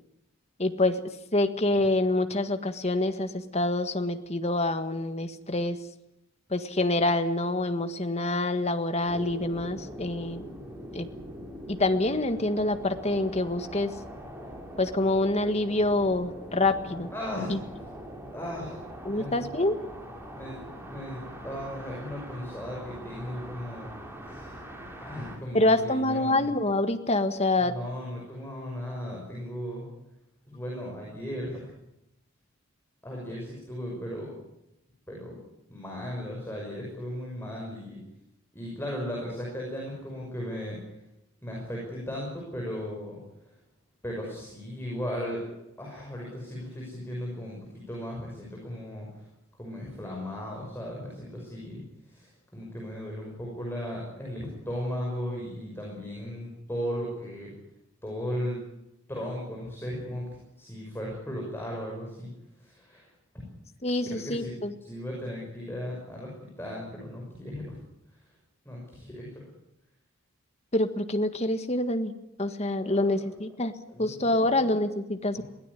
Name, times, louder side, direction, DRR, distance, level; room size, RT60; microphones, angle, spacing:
voice 1, 0.6-1.0 1.3-5.8 6.5-10.4 10.9-11.1 11.7-13.9 14.8-17.1 17.5-17.6 19.0-19.8 25.5-27.7 63.8-64.7 70.7-72.1 72.4-73.7 74.0-75.4, left 2 dB, 30° left, 9 dB, 1.7 m, -26 dB
sound 1, 9.1-25.4, equal, 10° right, 4.5 m, -42 dB
voice 2, 17.1-17.6 18.3-19.3 20.3-20.6 20.9-23.9 24.2-24.6 25.0-26.5 27.6-29.9 30.5-31.7 33.0-34.3 35.1-35.4 35.7-38.0 38.5-40.8 41.4-43.2 43.4-43.5 44.0-45.4 45.8-49.3 49.6-57.5 58.0-58.6 59.1-62.3 62.6-63.1 63.9-64.5 64.9-67.8 68.6-69.5 72.8-73.3 73.9-74.6 75.4-75.5, equal, 10° left, -3 dB, 6.0 m, -36 dB
22.0 x 17.0 x 9.9 m, 0.87 s
head